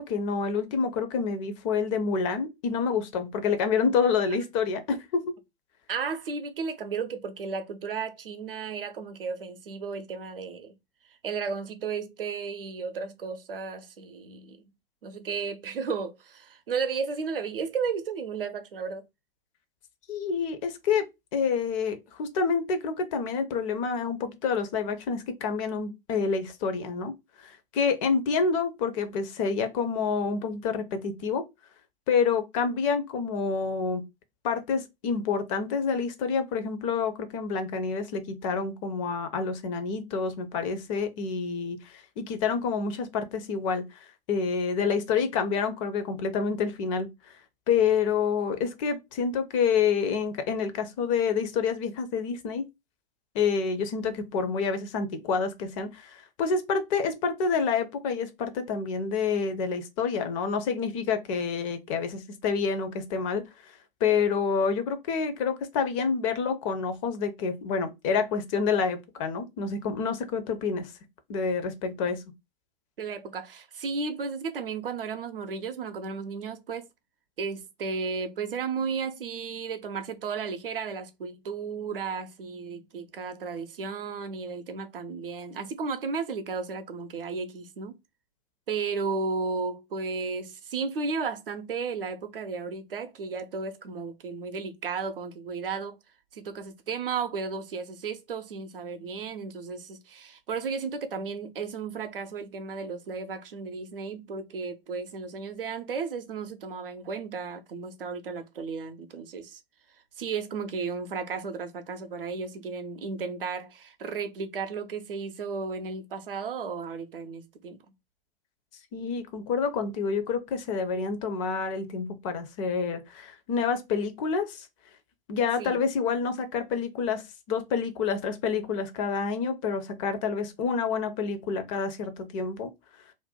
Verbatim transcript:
que no, el último creo que me vi fue el de Mulan y no me gustó porque le cambiaron todo lo de la historia. Ah, sí, vi que le cambiaron que porque la cultura china era como que ofensivo el tema de el dragoncito este y otras cosas y no sé qué, pero no la vi, esa sí no la vi. Es que no he visto ningún live action, la verdad. Y es que eh, justamente creo que también el problema un poquito de los live action es que cambian un- eh, la historia, ¿no? Que entiendo porque pues sería como un poquito repetitivo, pero cambian como partes importantes de la historia. Por ejemplo, creo que en Blancanieves le quitaron como a, a los enanitos, me parece, y, y quitaron como muchas partes igual eh, de la historia y cambiaron creo que completamente el final. Pero es que siento que en, ca- en el caso de, de historias viejas de Disney, eh, yo siento que por muy a veces anticuadas que sean, pues es parte, es parte de la época y es parte también de, de la historia, ¿no? No significa que, que a veces esté bien o que esté mal, pero yo creo que, creo que está bien verlo con ojos de que, bueno, era cuestión de la época, ¿no? No sé cómo, no sé qué tú opinas de respecto a eso. De la época. Sí, pues es que también cuando éramos morrillos, bueno, cuando éramos niños, pues, este, pues era muy así de tomarse todo a la ligera de las culturas y de que cada tradición y del tema también, así como temas delicados era como que hay X, ¿no? Pero pues sí influye bastante la época de ahorita, que ya todo es como que muy delicado, como que cuidado si tocas este tema o cuidado si haces esto sin saber bien. Entonces, es- por eso yo siento que también es un fracaso el tema de los live action de Disney, porque pues en los años de antes esto no se tomaba en cuenta como está ahorita en la actualidad. Entonces, sí es como que un fracaso tras fracaso para ellos si quieren intentar replicar lo que se hizo en el pasado o ahorita en este tiempo. Sí, concuerdo contigo. Yo creo que se deberían tomar el tiempo para hacer nuevas películas. Ya tal Sí. vez igual no sacar películas, dos películas, tres películas cada año, pero sacar tal vez una buena película cada cierto tiempo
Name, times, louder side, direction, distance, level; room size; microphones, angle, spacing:
voice 1, 0.0-5.3 20.1-21.1 21.3-27.1 27.4-31.4 32.1-34.0 34.4-43.8 44.3-47.1 47.7-52.7 53.3-63.4 64.0-70.9 71.3-72.2 118.9-124.7 125.3-132.7, left 5 dB, 35° left, 0.5 m, -28 dB
voice 2, 5.9-10.7 11.2-14.7 15.0-19.0 73.0-76.9 77.4-88.0 88.7-96.0 96.3-109.6 110.2-117.8 125.6-125.8, right 5 dB, 70° right, 0.6 m, -34 dB
2.5 x 2.1 x 3.7 m
figure-of-eight pair, 95°, 29 cm